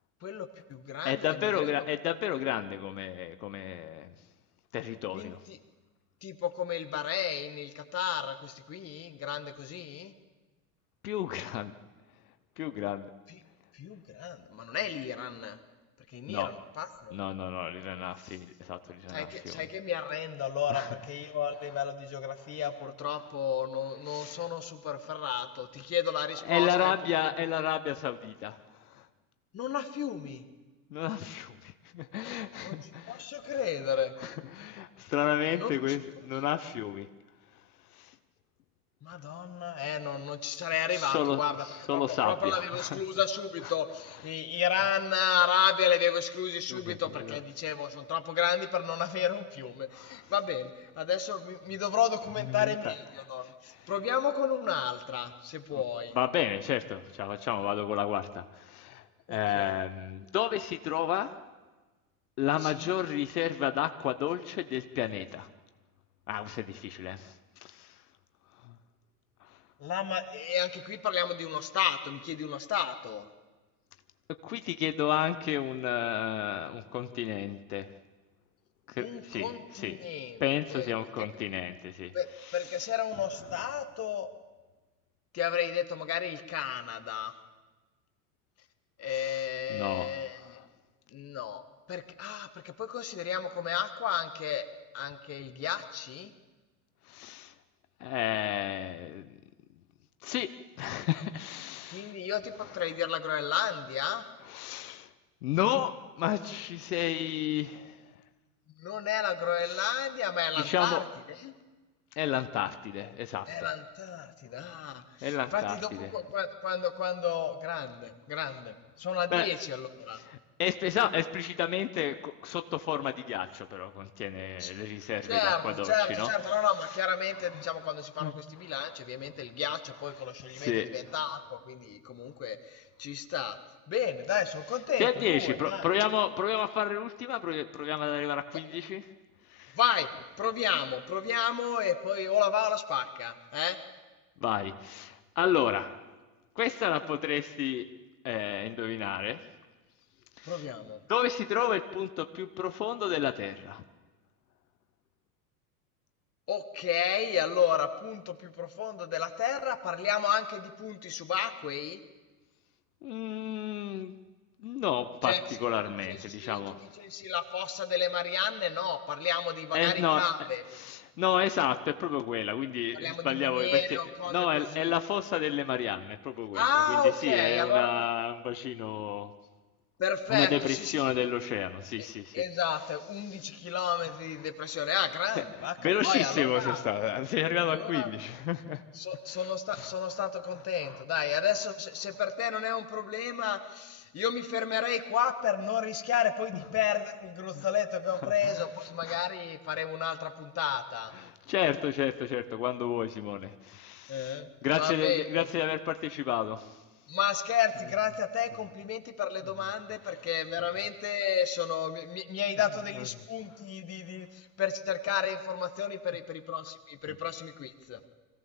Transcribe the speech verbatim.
quello più È grande a davvero, gra- livello. è davvero grande come, come territorio. Quindi ti- tipo come il Bahrain, il Qatar, questi qui? Grande così? Più grande, più grande. Pi- più grande, ma non è l'Iran, perché in No, Iran passano. no, no, no, l'Iran ha fiumi, esatto, l'Iran Sai ha che, sai fiumi. che mi arrendo allora perché io a livello di geografia purtroppo non, non sono super ferrato. Ti chiedo la È risposta e poi l'Arabia, è vedi. l'Arabia Saudita. Non ha fiumi, Non ha fiumi. non ci posso credere. Non Stranamente ci que- non posso. ha fiumi. Madonna, eh, non, non ci sarei arrivato, Solo, guarda, perché solo proprio, proprio sabbia. l'avevo esclusa subito. I- Iran, Arabia li avevo esclusi Scusi, subito perché esatto. dicevo sono troppo grandi per non avere un fiume. Va bene, adesso mi, mi dovrò documentare meglio, allora. Proviamo con un'altra, se puoi. Va bene, certo, ce la facciamo, vado con la quarta. Ok. Ehm, dove si trova la Sì. maggior riserva d'acqua dolce del pianeta? Ah, questo è difficile. La ma- e anche qui parliamo di uno stato, mi chiedi uno stato. eh. Qui ti chiedo anche un, eh, un continente. Cre- Un sì, sì, penso sia continente, un perché, continente, sì. per- perché se era uno stato ti avrei detto magari il Canada. No, Eh, no, perché, ah, perché poi consideriamo come acqua anche, anche i ghiacci? eh, sì. Quindi io ti potrei dire la Groenlandia? No, ma ci sei. Non è la Groenlandia, ma è Diciamo, l'Antartide? è l'Antartide, È esatto. l'Antartide, ah. È Infatti dopo l'Antartide. qua- qua- quando, quando... Grande, grande. Sono a Beh, dieci allora. è espesa- esplicitamente co- sotto forma di ghiaccio, però contiene le riserve d'acqua Certo, dolci, certo, no? certo, no, no, ma chiaramente diciamo quando si fanno questi bilanci, ovviamente il ghiaccio poi con lo scioglimento Sì. diventa acqua, quindi comunque ci sta. Bene, dai, sono sei a contento, dieci, due, pro- dai. proviamo, proviamo a fare l'ultima, provi- proviamo ad arrivare a Va- quindici. Vai, proviamo, proviamo e poi o la va o la spacca, eh? Vai. Allora, questa la potresti eh, indovinare. Proviamo. Dove si trova il punto più profondo della Terra? Ok, allora, punto più profondo della Terra, parliamo anche di punti subacquei? Mm, no, Cioè, se, nel particolarmente, senso, se io ti diciamo. dicessi la fossa delle Marianne, no, parliamo di Eh, magari no, eh, cave, no, esatto, è proprio quella, quindi parliamo di sbagliavo miniere perché o cose no, è, è la così. fossa delle Marianne, è proprio quella, Ah, quindi ok, sì, è allora una- un bacino, una perfetto, sì, sì, depressione sì. dell'oceano, sì, E- sì, sì. Esatto, undici chilometri di depressione. Ah, grande, vacca, poi Velocissimo sei allora, stato, sei arrivato a allora quindici. so- sono, sta- sono stato contento. Dai, adesso se, se per te non è un problema, io mi fermerei qua per non rischiare poi di perdere il gruzzoletto che ho preso, poi magari faremo un'altra puntata. Certo, certo, certo, quando vuoi, Simone. Eh, va Grazie, de- bene. grazie di aver partecipato. Ma scherzi, grazie a te, complimenti per le domande perché veramente sono, mi, mi- mi hai dato degli spunti di- di- per cercare informazioni per i, per i prossimi, per i prossimi quiz.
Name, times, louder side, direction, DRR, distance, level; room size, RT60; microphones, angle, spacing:
voice 1, 0.2-1.7 5.1-5.6 6.2-10.1 13.3-13.4 13.7-15.6 16.1-17.1 19.1-26.9 27.2-27.3 29.5-30.4 32.6-34.1 35.5-36.0 39.0-41.6 41.9-56.2 59.3-59.7 62.6-62.7 69.8-73.2 79.0-80.4 80.7-80.9 81.2-81.3 82.1-84.3 85.3-87.3 89.0-90.6 91.1-91.6 91.9-94.7 94.9-96.3 101.9-104.3 108.8-111.0 111.4-111.5 113.5-120.2 124.6-124.7 125.2-133.6 133.9-135.9 139.7-140.1 140.4-143.8 150.5-151.0 156.5-162.0 165.2-165.4 166.1-170.6 173.0-174.9 176.5-178.1 180.0-181.0 182.0-182.1 182.3-186.8 187.7-188.1 188.9-201.1 204.1-204.5 204.8-205.4 207.1-218.0, left 10 dB, 35° left, 9 dB, 1.6 m, -32 dB
voice 2, 1.0-4.1 4.7-5.4 11.0-11.7 12.6-13.1 16.3-16.5 17.1-19.5 20.7-20.9 24.1-24.5 26.4-28.6 28.9-29.0 30.9-33.2 34.2-37.1 38.0-38.1 40.9-41.4 41.9-43.0 46.7-47.4 49.9-50.3 52.6-52.9 53.4-53.5 56.1-61.3 62.4-65.5 66.3-67.3 67.6-67.9 74.4-77.9 78.9-79.5 79.7-80.0 80.4-82.1 82.7-82.8 89.0-90.1 90.4-90.6 97.1-97.5 98.0-99.3 100.2-100.5 100.8-102.2 104.5-105.1 105.4-108.0 109.7-109.9 110.6-111.0 112.2-113.5 115.2-116.1 119.3-119.5 120.1-126.3 127.5-127.7 128.2-128.3 128.8-128.9 130.5-130.9 135.0-139.0 139.5-139.8 144.4-146.0 146.6-147.9 148.2-149.4 150.4-150.7 151.1-153.8 163.0-164.1 164.6-165.3 165.6-166.9 169.7-170.2 170.7-173.8 174.3-179.3 180.3-182.4 183.3-183.6 185.4-185.5 185.8-188.8 189.7-189.9 190.8-191.0 197.5-197.6 198.2-198.3 199.0-199.2 201.2-206.8, left 13 dB, 80° left, 10 dB, 1.0 m, -31 dB
22.5 x 17.0 x 7.2 m, 1.2 s
hypercardioid pair, 100°, 44 cm